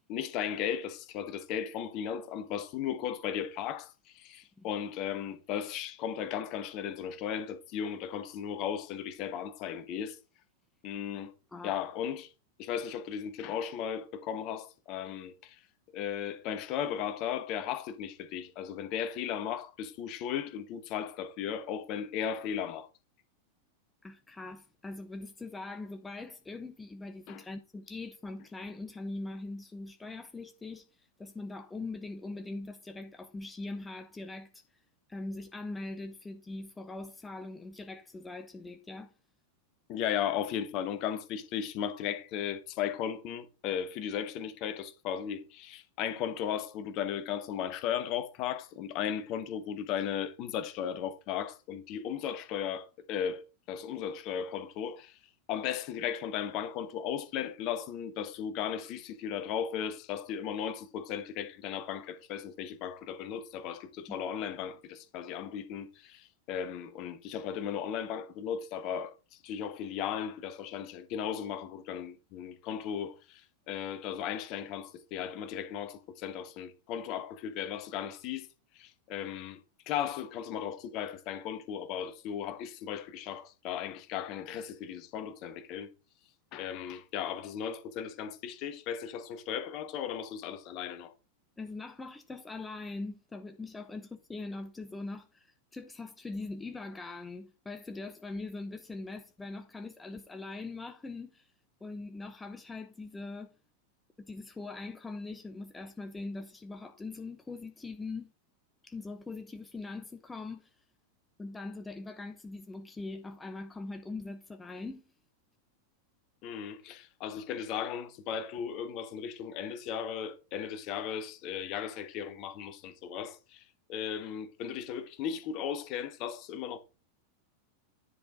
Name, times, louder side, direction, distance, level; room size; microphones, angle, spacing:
voice 1, 0.1-10.2 10.8-11.3 11.6-12.3 12.6-15.6 15.9-22.9 27.3-27.4 39.9-55.2 55.5-78.5 78.7-79.6 79.9-85.9 86.5-91.1 116.4-123.6 123.9-126.8, left 9 dB, 40° left, 1.1 m, -36 dB
voice 2, 24.0-34.6 35.1-39.1 64.1-64.2 91.6-101.5 101.8-103.5 104.2-108.3 108.8-110.7 111.4-115.0, left 3 dB, 10° left, 0.7 m, -42 dB
10.5 x 4.7 x 3.7 m
figure-of-eight pair, 90°, 0 cm